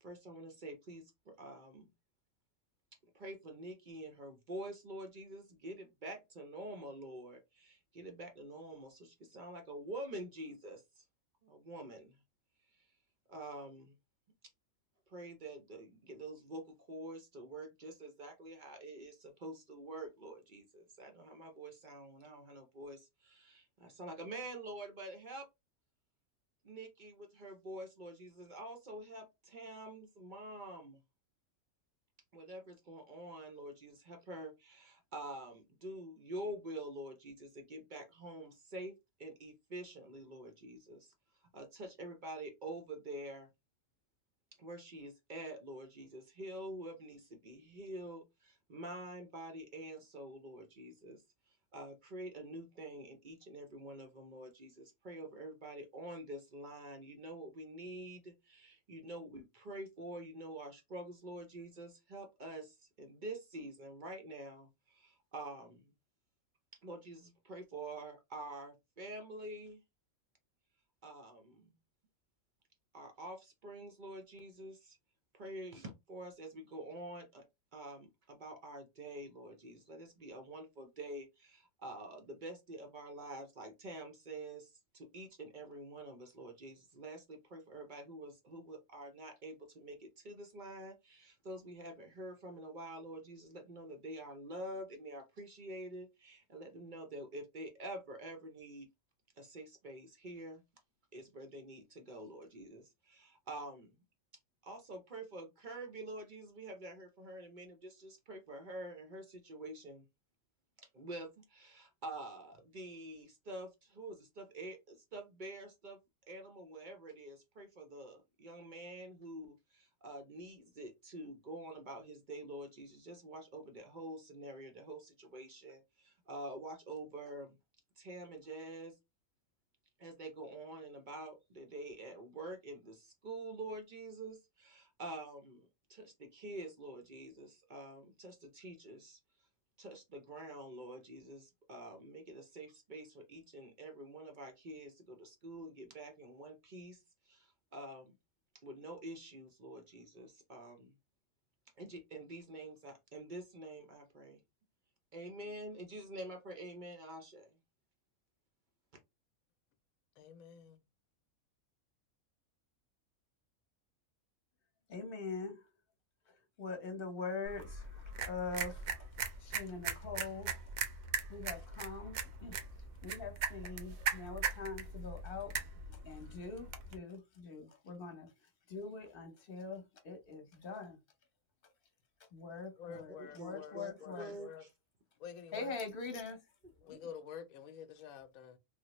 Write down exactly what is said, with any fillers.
First, I want to say, please um, pray for Nikki and her voice, Lord Jesus. Get it back to normal, Lord. Get it back to normal so she can sound like a woman, Jesus. A woman. Um, pray that the, get those vocal cords to work just exactly how it is supposed to work, Lord Jesus. I know how my voice sounds when I don't have no voice. I sound like a man, Lord, but help Nikki with her voice, Lord Jesus. Also help Tam's mom. Whatever's going on, Lord Jesus, help her um, do your will, Lord Jesus, and get back home safe and efficiently, Lord Jesus. Uh, touch everybody over there where she is at, Lord Jesus. Heal whoever needs to be healed, mind, body, and soul, Lord Jesus. Uh, create a new thing in each and every one of them, Lord Jesus. Pray over everybody on this line. You know what we need. You know what we pray for. You know our struggles, Lord Jesus. Help us in this season right now. Um, Lord Jesus, pray for our, our family, um, our offsprings, Lord Jesus. Pray for us as we go on uh, um, about our day, Lord Jesus. Let this be a wonderful day. Uh, the best day of our lives, like Tam says, to each and every one of us, Lord Jesus. Lastly, pray for everybody who was who are not able to make it to this line. Those we haven't heard from in a while, Lord Jesus, let them know that they are loved and they are appreciated. And let them know that if they ever, ever need a safe space, here is where they need to go, Lord Jesus. Um, also, pray for Kirby, Lord Jesus. We have not heard from her in a minute. Just, just pray for her and her situation with uh the stuffed who was it stuffed stuffed bear stuffed animal, whatever it is. Pray for the young man who uh needs it to go on about his day, Lord Jesus. Just watch over that whole scenario, the whole situation. Uh watch over Tam and Jazz as they go on and about the day at work, in the school, Lord Jesus. Um touch the kids, Lord Jesus. Um touch the teachers. Touch the ground, Lord Jesus. Um, make it a safe space for each and every one of our kids to go to school and get back in one piece um, with no issues, Lord Jesus. Um, and in these names, I, in this name, I pray. Amen. In Jesus' name, I pray. Amen. Ashe. Amen. Amen. Well, in the words of and Nicole, we have come, we have seen, now it's time to go out and do, do, do. We're going to do it until it is done. Work, work, work, work, work, work. work. Hey, hey, greetings. We go to work and we get the job done.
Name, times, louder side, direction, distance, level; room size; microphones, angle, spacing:
voice 1, 0.0-1.9 3.1-11.0 11.4-12.2 12.8-12.9 13.3-14.0 15.1-25.5 26.6-31.0 32.3-38.9 39.2-41.1 41.5-43.5 44.6-65.9 66.8-69.8 71.0-71.8 72.9-75.0 75.3-77.4 77.7-98.9 99.4-100.6 101.1-104.0 104.6-110.1 110.9-116.0 116.3-127.6 128.0-128.9 130.0-139.2 139.8-148.1 148.6-150.9 151.8-154.4 155.1-157.6 183.1-184.7, right 1 dB, 50° right, 0.6 m, -47 dB
voice 2, 160.2-160.8 182.8-184.6 185.2-185.8 186.8-188.6, left 7 dB, 80° left, 1.0 m, -49 dB
voice 3, 164.9-165.6 166.6-168.9 169.4-170.5 171.3-172.1 172.4-172.6 173.0-175.5 176.0-178.3 178.7-181.0 182.3-184.3 185.5-186.4 186.9-187.0, left 4 dB, 45° left, 1.0 m, -43 dB
sound 1, 167.4-177.0, right 5 dB, 80° right, 1.1 m, -40 dB
3.4 x 2.1 x 2.9 m
omnidirectional pair, 1.4 m